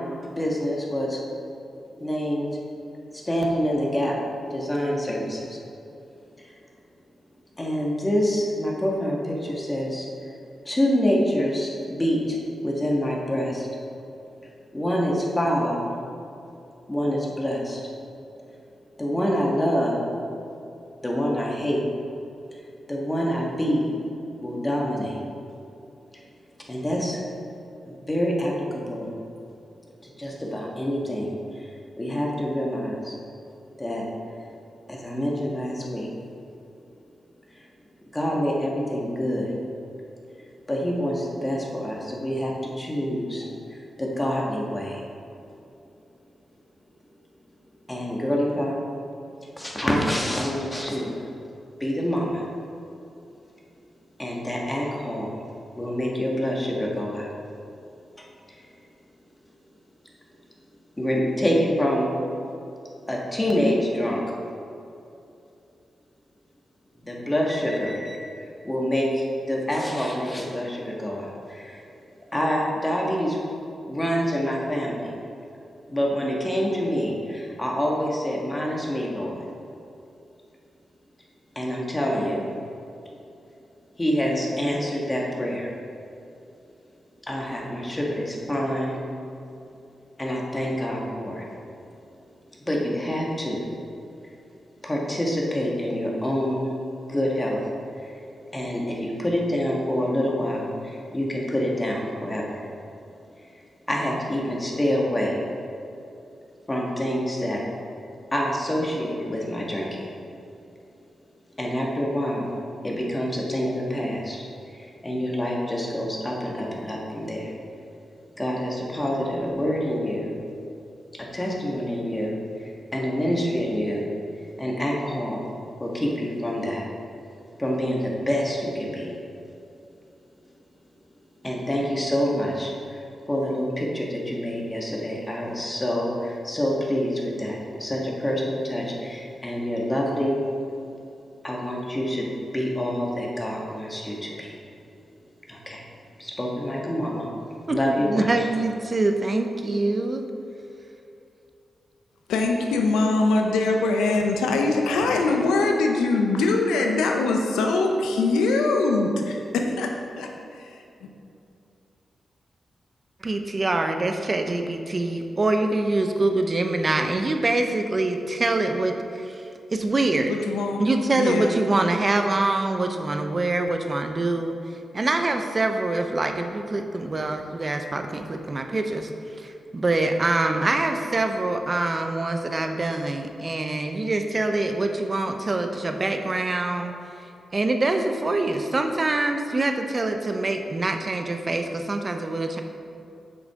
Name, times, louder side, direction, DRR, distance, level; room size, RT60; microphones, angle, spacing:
voice 1, 0.3-1.2 2.0-2.5 3.1-4.1 4.5-5.6 7.6-10.0 10.6-13.7 14.7-15.9 16.9-17.8 19.0-20.1 21.0-21.8 22.9-24.0 24.4-25.2 26.7-27.2 27.9-29.1 30.0-31.7 32.0-33.2 33.8-34.1 34.9-36.1 38.1-39.5 40.7-43.4 43.7-45.0 47.9-48.7 49.6-51.2 51.8-52.4 54.2-55.3 55.7-57.3 58.2-58.3 61.0-62.1 63.1-64.2 67.0-68.2 68.6-71.8 72.3-73.4 73.9-75.1 75.9-79.4 81.5-82.5 84.0-85.7 87.3-89.0 90.2-91.4 92.6-93.6 94.8-96.7 97.1-97.6 98.0-98.1 98.5-102.6 103.9-105.4 106.7-107.6 108.3-110.1 111.6-112.5 112.8-114.4 114.7-117.5 118.4-120.3 121.2-124.1 124.6-125.5 125.8-126.8 127.6-129.2 131.4-133.0 133.3-140.4 141.4-142.3 142.5-144.6 145.5-145.8 146.2-147.3 147.7-148.3, equal, 20° left, -2 dB, 1.7 m, -26 dB
voice 2, 147.7-150.2 163.2-169.4 169.7-170.3 170.8-174.6 174.9-179.1 179.4-186.9 187.5-192.6, right 2 dB, 40° right, 6 dB, 0.7 m, -25 dB
voice 3, 152.3-160.8 170.3-170.8 171.1-171.6, left 3 dB, 90° left, 2 dB, 0.7 m, -23 dB
7.8 x 6.0 x 3.7 m, 2.7 s
supercardioid pair, 45°, 0 cm